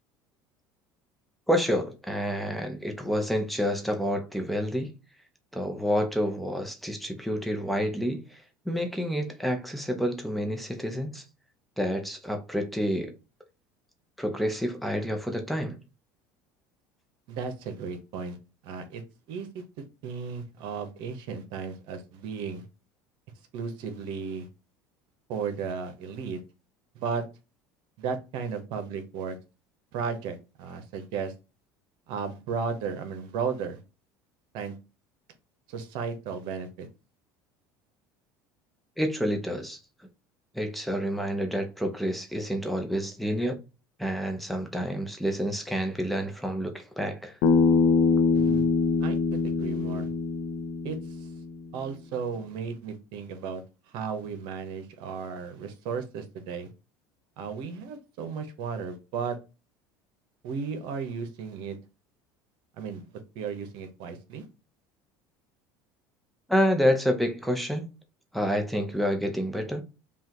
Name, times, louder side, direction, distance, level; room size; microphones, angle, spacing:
voice 1, 1.5-4.9 5.5-11.2 11.8-13.1 14.2-15.8 39.0-39.8 40.5-43.6 44.0-47.4 66.5-67.9 68.3-69.8, equal, ahead, 0.8 m, -28 dB
voice 2, 17.3-18.4 18.6-19.0 19.3-22.6 23.5-24.5 25.3-26.4 26.9-27.2 28.0-29.4 29.9-31.3 32.1-33.8 34.5-34.8 35.7-36.9 48.3-48.6 49.0-50.1 50.8-51.3 51.7-56.7 57.4-59.4 60.4-61.8 62.8-64.5, right 6 dB, 70° right, 1.0 m, -35 dB
Bass guitar, 47.4-51.7, left 4 dB, 75° left, 0.7 m, -24 dB
5.4 x 2.4 x 3.0 m
supercardioid pair, 110°, 9 cm